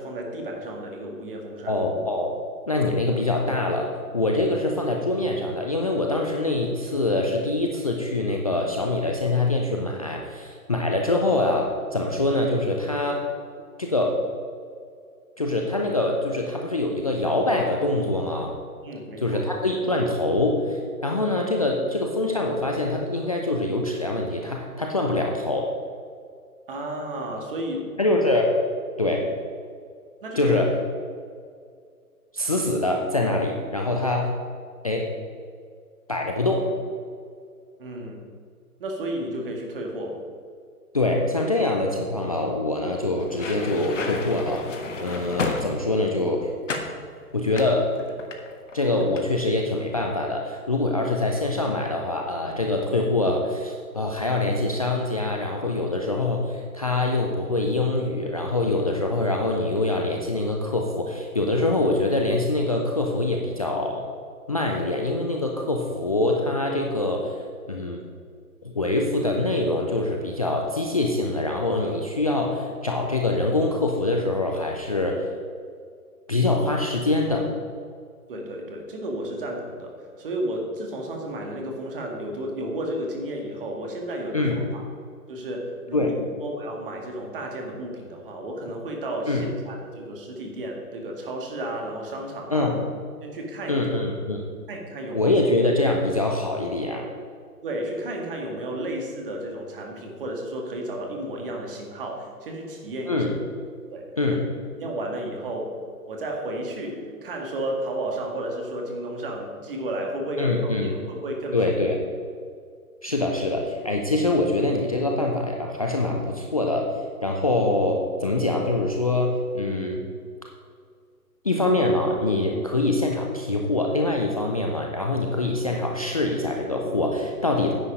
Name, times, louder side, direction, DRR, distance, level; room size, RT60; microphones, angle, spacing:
voice 1, 0.0-1.8 18.8-19.4 26.7-28.0 30.2-30.5 37.8-38.2 38.8-40.3 78.3-84.9 85.3-86.1 86.4-92.7 93.2-93.9 94.7-95.4 97.6-103.2 103.9-104.2 104.8-111.6, right 1 dB, 35° right, 1 dB, 2.0 m, -32 dB
voice 2, 1.7-2.4 2.7-13.3 13.8-14.2 15.4-18.5 19.2-25.7 28.0-28.5 29.0-29.3 30.4-30.7 32.3-34.3 34.8-35.1 36.1-36.7 40.9-44.7 45.0-46.5 47.3-47.9 48.7-64.0 64.5-67.3 67.7-68.0 68.6-75.3 76.3-77.5 84.3-84.6 85.9-86.1 89.3-89.5 92.5-92.8 93.7-94.4 95.1-97.1 103.1-103.3 104.2-104.4 110.4-110.9 111.5-112.0 113.0-116.9 117.2-120.0 121.4-127.7, left 2 dB, 25° left, 1 dB, 0.5 m, -24 dB
sound 1, 43.2-46.1 46.7-47.0 47.5-48.7 49.0-49.3, left 4 dB, 55° left, 1.5 m, -32 dB
9.9 x 8.1 x 5.1 m, 2.1 s
figure-of-eight pair, 140°, 45 cm